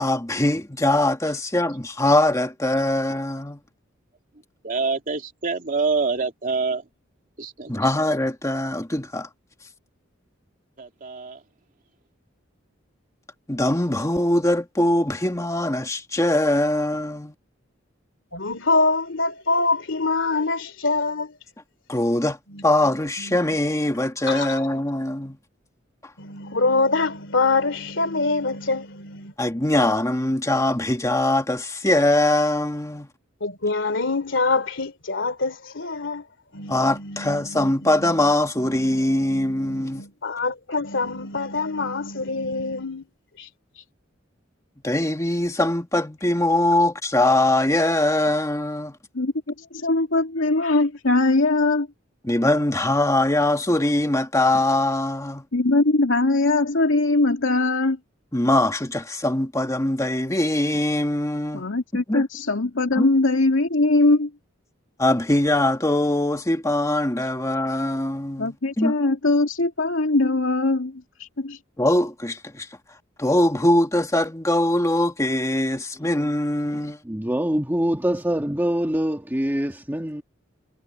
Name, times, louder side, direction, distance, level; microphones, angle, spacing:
voice 1, 0.0-3.6 7.7-9.3 13.5-17.3 21.9-22.4 22.6-25.4 29.4-33.1 36.7-40.0 44.8-49.0 52.2-55.4 58.3-61.7 61.9-62.3 63.0-63.1 65.0-69.0 71.8-72.7 73.2-77.0, left 1 dB, 15° left, 1.7 m, -22 dB
voice 2, 4.6-6.8 7.4-7.9 10.8-11.4, right 4 dB, 45° right, 2.9 m, -26 dB
voice 3, 18.3-21.3 22.5-22.6 23.2-23.4 24.3-24.5 26.2-29.3 33.4-36.2 36.5-38.2 38.6-43.0 43.4-43.5, left 3 dB, 70° left, 3.0 m, -25 dB
voice 4, 49.8-51.9 55.5-58.0 61.5-64.3 68.4-70.9 71.2-71.6, left 2 dB, 90° left, 2.3 m, -21 dB
voice 5, 77.0-80.2, equal, 10° right, 1.6 m, -24 dB
head